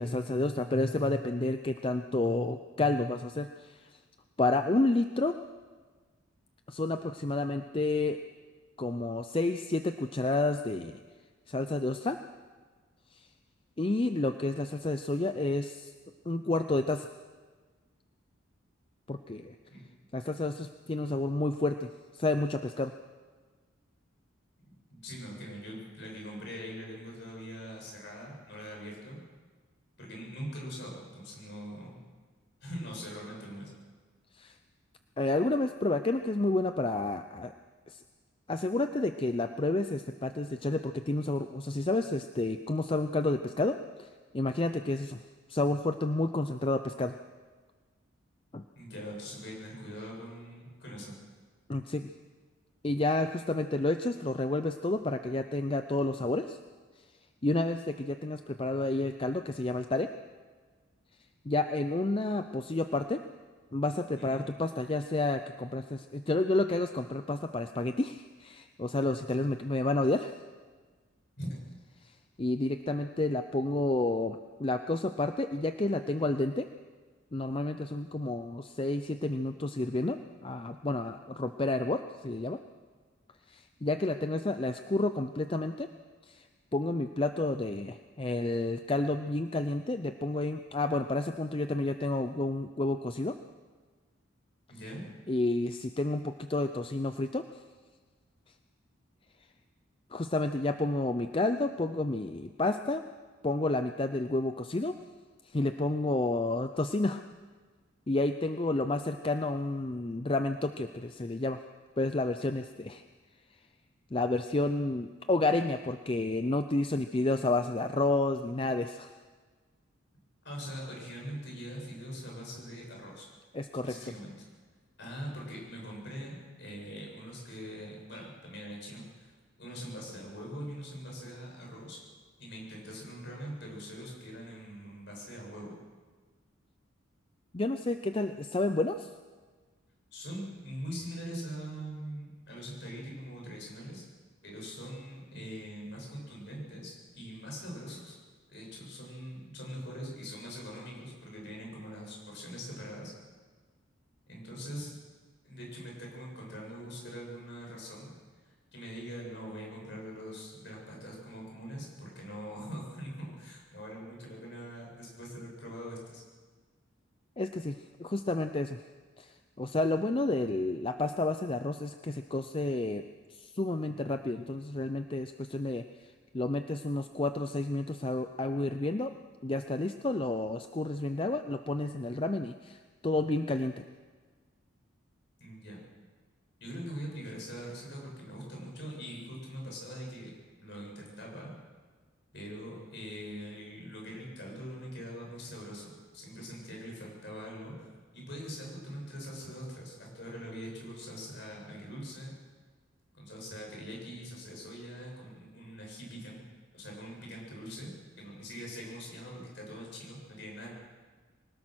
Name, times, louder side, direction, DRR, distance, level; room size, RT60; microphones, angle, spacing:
voice 1, 0.0-3.9 4.4-5.4 6.7-8.2 8.8-11.0 11.5-12.2 13.1-13.3 13.8-15.9 16.3-17.1 19.1-19.5 20.1-21.9 22.1-22.9 34.3-34.6 35.2-37.5 37.9-38.0 38.5-44.1 44.3-45.2 45.5-47.1 48.5-48.6 51.7-52.1 52.8-56.6 57.4-60.1 61.5-63.2 63.7-70.3 72.0-72.1 72.4-76.7 77.3-82.6 83.5-85.9 86.3-86.5 86.7-93.4 95.3-97.6 100.1-103.0 103.4-104.9 105.5-107.2 108.1-111.6 112.0-113.0 114.1-119.1 123.5-124.0 137.5-139.1 167.4-168.8 169.2-173.0 173.3-175.8 176.3-179.1 179.4-182.8 183.0-183.8, left 2 dB, 25° left, 9 dB, 0.5 m, -30 dB
voice 2, 24.6-29.2 30.0-32.0 32.6-33.7 48.8-51.2 64.1-64.4 71.4-71.6 94.7-95.0 120.4-123.3 123.8-124.3 125.0-129.3 129.6-132.0 132.4-135.8 140.1-144.0 144.4-148.2 148.5-153.1 154.3-154.9 155.4-158.1 158.4-166.2 185.4-185.8 186.6-190.3 190.6-191.5 192.3-202.3 203.1-206.4 206.7-207.9 208.2-210.7, equal, 55° left, -1 dB, 7.3 m, -43 dB
24.5 x 19.0 x 6.3 m, 1.4 s
head